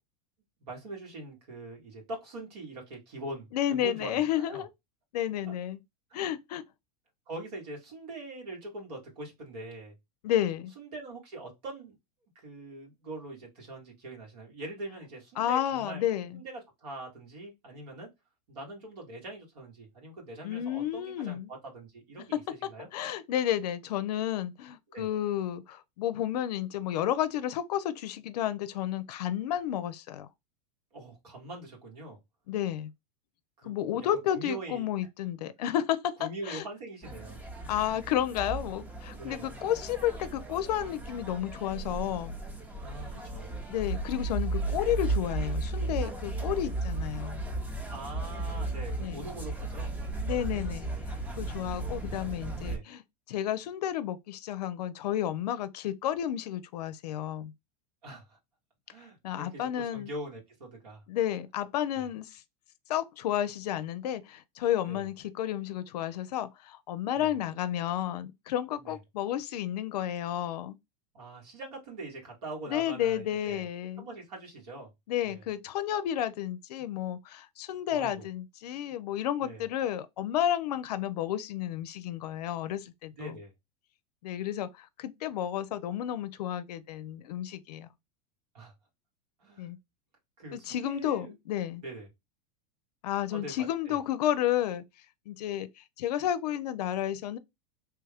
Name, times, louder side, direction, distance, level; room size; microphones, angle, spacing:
voice 1, 0.6-4.6 5.4-5.5 6.1-6.3 7.3-9.9 10.8-12.0 12.4-16.0 16.3-18.1 18.5-22.9 24.9-25.1 30.9-32.2 33.6-34.9 35.6-35.8 36.2-37.7 39.1-39.5 42.8-43.6 47.9-49.9 52.6-52.9 58.0-58.4 58.9-61.0 61.9-62.1 64.9-65.1 67.1-67.3 68.8-69.0 71.1-73.7 74.0-74.9 75.2-75.4 77.9-78.3 79.4-79.6 83.2-83.5 88.5-88.7 89.4-89.7 90.4-91.3 91.8-92.1 93.3-94.0, right 2 dB, 85° right, 1.7 m, -43 dB
voice 2, 3.5-4.7 5.1-5.8 6.1-6.6 10.2-10.7 15.4-16.4 20.4-21.5 22.9-30.3 32.5-32.9 33.6-36.7 37.7-42.3 43.7-47.4 49.0-49.2 50.2-53.0 53.3-57.5 59.2-60.1 61.1-62.4 62.9-70.8 72.7-74.1 75.1-83.4 84.2-87.9 89.6-89.8 90.5-91.8 93.0-94.8 95.3-97.4, left 11 dB, 80° left, 0.4 m, -31 dB
sound 1, 37.0-52.8, right 2 dB, 10° right, 0.6 m, -35 dB
2.9 x 2.3 x 3.3 m
supercardioid pair, 125°, 20 cm